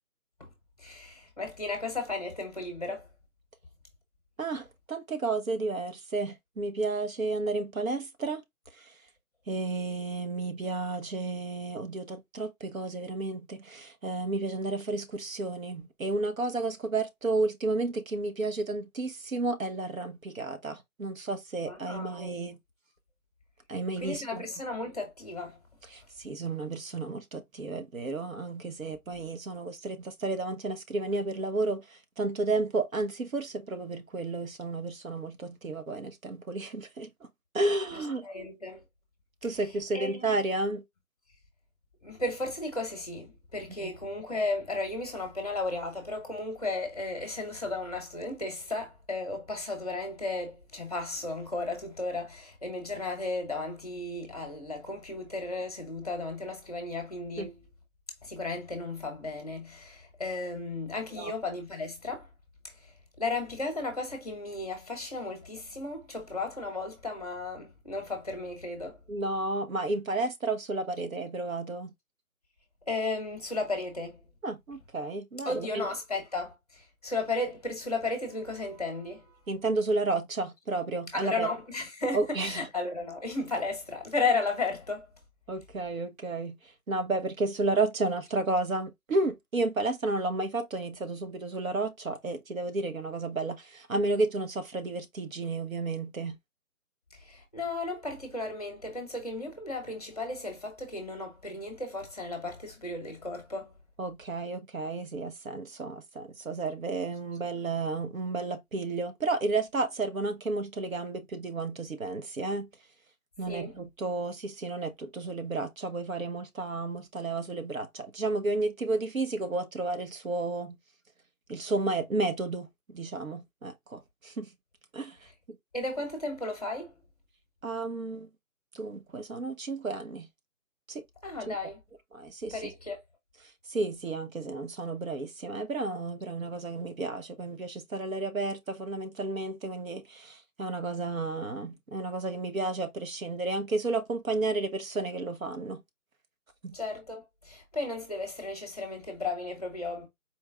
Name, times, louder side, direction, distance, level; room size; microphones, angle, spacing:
voice 1, 0.8-3.1 21.7-22.4 24.0-25.6 37.9-38.8 39.9-40.3 42.0-57.6 58.2-62.3 62.6-62.7 63.2-69.0 72.9-74.2 75.4-79.3 81.1-85.1 97.1-103.7 113.5-113.7 125.7-127.0 131.2-131.8 132.5-133.0 146.7-150.1, left 3 dB, 25° left, 0.9 m, -34 dB
voice 2, 4.4-8.4 8.7-9.0 9.5-22.6 23.7-24.5 25.9-37.3 37.5-38.2 39.4-40.8 43.8-43.9 57.4-57.5 61.2-61.3 69.1-71.9 74.4-75.9 79.5-81.5 82.1-82.7 85.5-96.4 104.0-112.7 113.4-120.8 121.5-124.5 124.9-125.2 127.6-128.3 128.7-130.3 130.9-131.0 131.4-131.6 132.1-132.7 133.7-145.8 146.6-146.8, right 3 dB, 70° right, 1.0 m, -32 dB
4.4 x 2.2 x 3.5 m
figure-of-eight pair, 170°, 43 cm